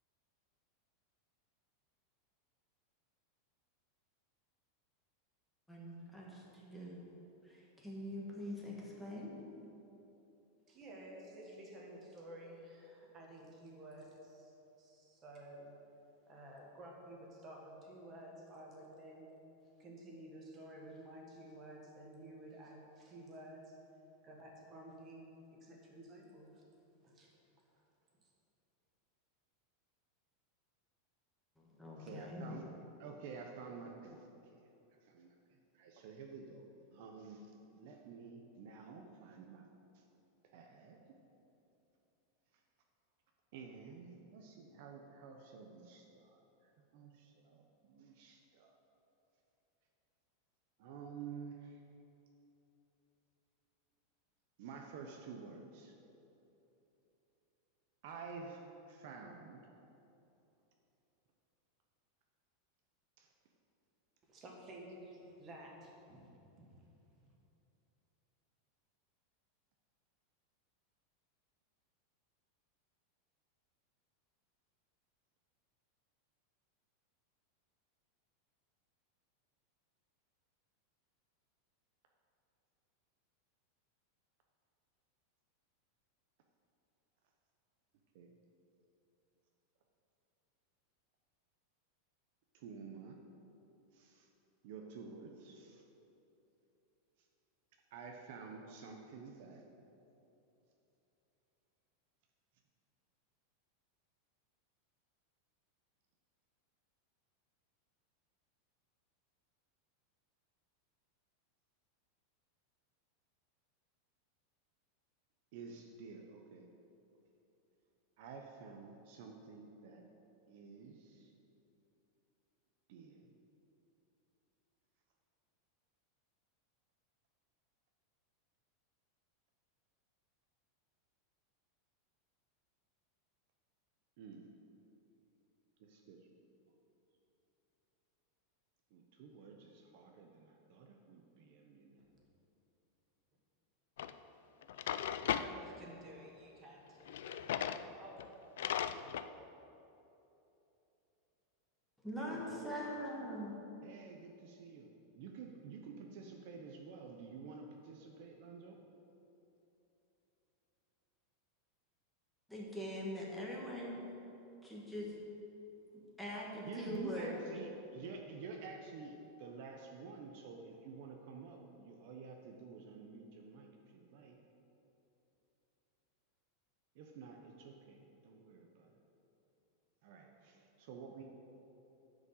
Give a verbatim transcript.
One has to do. Can you please explain? Yeah, it's literally telling the story, adding keywords. So, uh, Grumpy would start with two words. I would then continue the story with my two words. Then you would add two words, go back to Grumpy, et cetera, and so forth. Okay, I found. Okay, I found my graphic here. I found my pen. Right, so here we go. Um, let me now find my pad, and let's see how how shall we start? How shall we start? Um, my first two words. I've found something that okay. Tuma, your two words. I found something that is dear. Okay, okay. I found something that is dear. Hmm. This gets well, two words is harder than I thought it would be. I mean, if you can do it, you can too. Lanza! Hey, good to see you. You can you can participate as well. Do you want to participate, Lanzo? The game that everyone should just add the two words. You're, you're actually the last one, so if you want to come up, you all you have to do is unmute your mic if you'd like. If not, it's okay. Don't worry about it. All right. So what we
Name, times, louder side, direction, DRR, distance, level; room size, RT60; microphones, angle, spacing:
voice 1, 5.7-6.9 7.4-9.3 31.6-32.5 152.0-153.5 162.5-164.0 164.6-165.1 166.2-167.4, left 1 dB, ahead, -5 dB, 1.4 m, -43 dB
voice 2, 10.7-14.5 14.8-15.8 16.3-19.3 19.8-23.8 24.2-26.6 27.0-27.3 27.7-27.8 28.2-28.3 64.3-66.8 67.2-67.3 142.0-142.3 145.3-148.7, right 1 dB, 20° right, -1 dB, 1.5 m, -53 dB
voice 3, 32.0-32.6 33.0-34.3 35.0-35.3 35.7-36.7 36.9-39.7 39.9-40.0 40.4-41.2 43.5-46.4 46.9-48.8 50.8-51.8 54.6-55.9 58.0-59.6 63.2-63.3 88.1-88.3 92.5-93.2 93.9-94.3 94.6-95.8 97.9-99.6 115.5-116.6 118.2-120.0 120.5-121.3 122.9-123.3 134.2-134.5 135.8-136.2 138.9-142.0 152.2-152.8 153.8-158.8 166.6-174.4 176.9-178.9 180.0-181.2, right 5 dB, 50° right, 2 dB, 0.8 m, -50 dB
Drawer open or close, 144.0-144.1 144.6-145.5 147.1-147.8 148.2-148.3 148.6-149.3, left 10 dB, 85° left, 0.4 m, -37 dB
10.0 x 5.2 x 7.2 m, 3.0 s
supercardioid pair, 170°, 0 cm